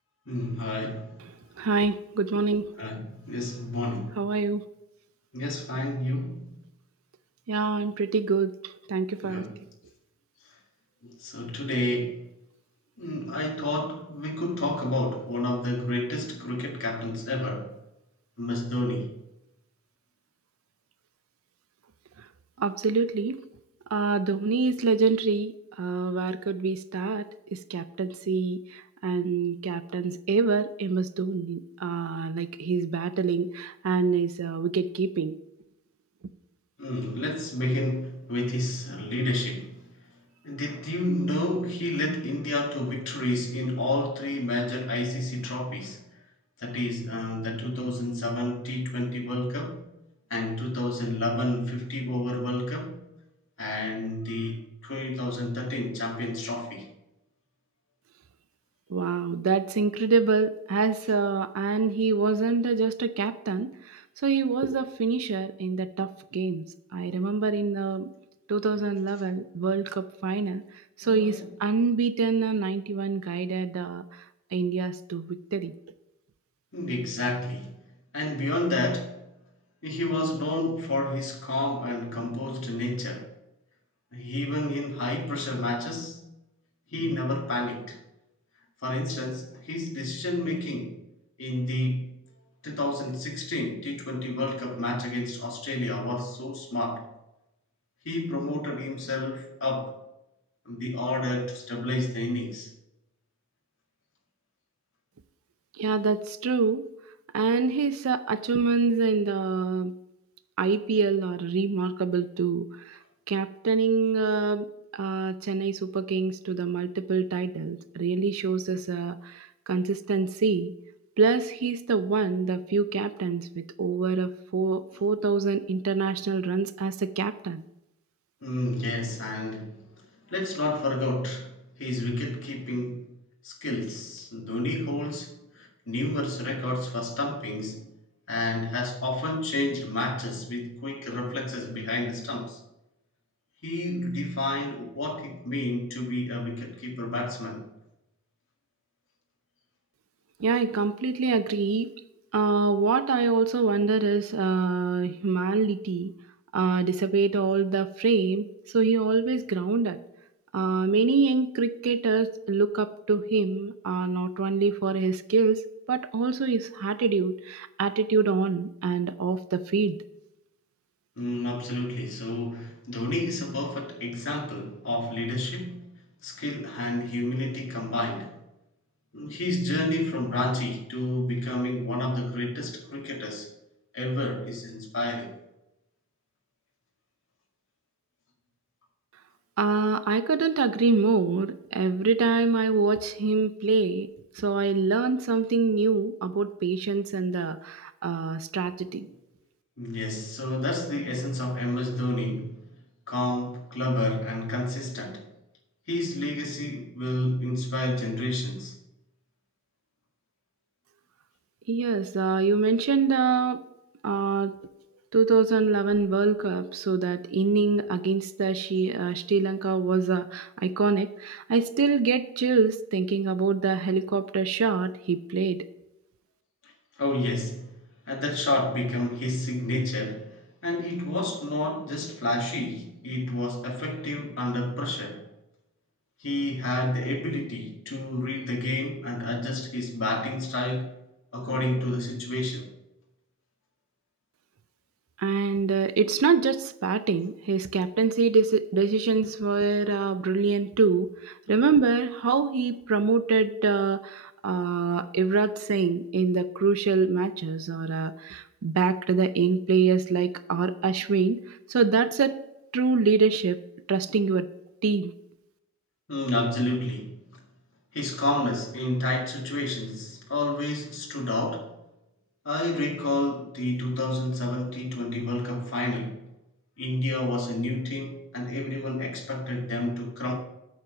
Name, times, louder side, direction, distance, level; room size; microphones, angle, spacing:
voice 1, 0.3-1.2 2.8-4.1 5.3-6.5 9.2-9.5 11.0-12.2 13.0-17.7 18.4-19.1 36.8-39.8 40.4-46.0 46.6-49.9 50.3-53.0 53.6-56.9 71.0-71.5 76.7-77.7 78.1-79.1 79.8-83.3 84.1-86.2 86.9-88.0 88.8-91.0 91.4-92.1 92.6-97.0 98.1-99.9 100.7-102.7 124.9-125.0 128.4-129.8 130.3-131.5 131.8-133.0 133.4-137.9 138.3-142.6 143.6-147.6 171.2-175.8 176.2-178.4 179.1-183.5 183.9-185.3 198.8-199.1 199.8-202.6 203.1-205.2 205.9-208.7 226.6-227.7 228.1-235.2 236.2-240.9 241.3-242.7 266.1-267.2 267.9-271.7 272.5-276.2 276.8-280.3, left 1 dB, 65° left, 2.0 m, -30 dB
voice 2, 1.6-2.7 4.2-4.6 7.5-9.4 22.6-23.4 23.9-35.4 58.9-66.6 66.9-68.1 68.5-70.6 71.0-74.0 74.5-75.7 105.8-106.9 107.3-109.9 110.6-113.0 113.3-114.7 114.9-120.7 121.2-127.6 150.4-151.9 152.3-156.1 156.5-158.5 158.7-160.0 160.5-165.6 165.9-170.0 189.6-194.1 194.4-199.1 211.7-213.6 214.0-214.6 215.1-225.6 245.2-261.4 261.7-262.4 262.7-263.6 263.9-264.5 264.8-265.1, right 4 dB, 80° right, 0.5 m, -25 dB
8.4 x 7.2 x 5.1 m
head